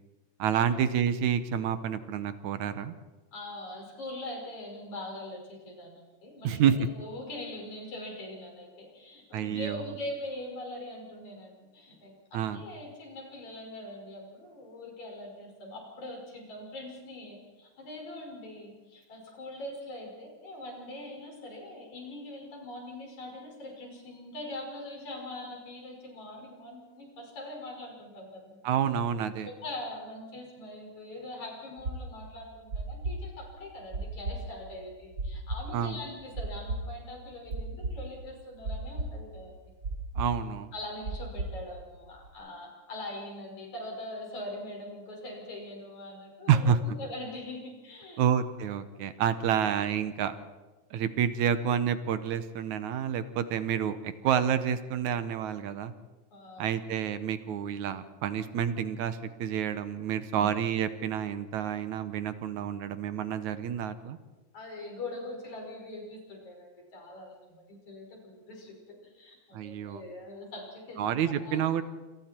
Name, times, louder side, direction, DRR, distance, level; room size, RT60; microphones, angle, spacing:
voice 1, 0.4-2.9 6.4-6.9 9.3-9.9 12.3-12.6 28.6-29.5 35.7-36.0 40.2-40.7 46.5-46.8 48.2-50.4 50.9-55.9 56.6-64.2 69.5-70.0 71.0-71.8, right 8 dB, 75° right, 11 dB, 2.4 m, -29 dB
voice 2, 3.3-28.8 29.4-39.5 40.7-48.2 56.3-56.7 60.3-60.5 64.5-69.4 69.6-71.6, left 1 dB, 70° left, 0 dB, 7.0 m, -42 dB
sound 1, 31.8-40.4 40.7-42.3, right 2 dB, 35° right, 3.3 m, -35 dB
28.0 x 27.0 x 4.5 m, 1.2 s
omnidirectional pair, 3.4 m